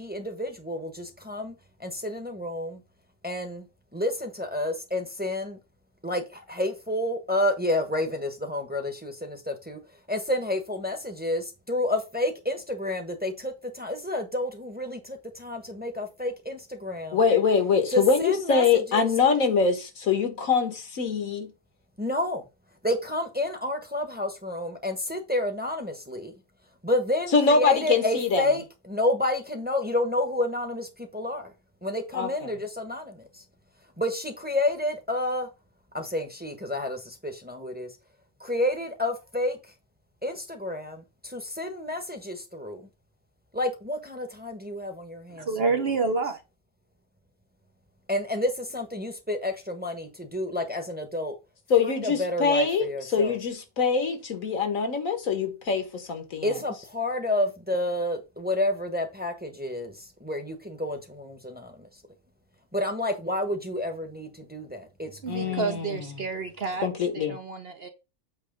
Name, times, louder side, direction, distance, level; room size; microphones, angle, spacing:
voice 1, 0.0-2.8 3.2-3.7 3.9-5.6 6.0-9.8 10.1-17.2 17.9-19.1 22.0-22.5 22.8-26.3 26.8-31.5 31.8-33.4 34.0-35.5 35.9-38.0 38.4-39.7 40.2-42.9 43.5-45.9 48.1-51.4 51.8-53.4 56.4-62.0 62.7-65.6, left 1 dB, 5° right, 1.0 m, -30 dB
voice 2, 17.1-21.5 27.3-28.4 32.1-32.3 51.7-56.5 65.3-66.1 66.8-67.4, left 5 dB, 70° left, 1.7 m, -24 dB
voice 3, 45.3-46.4 65.2-66.9 67.1-67.9, right 4 dB, 50° right, 0.9 m, -29 dB
8.4 x 3.2 x 5.1 m
omnidirectional pair, 1.5 m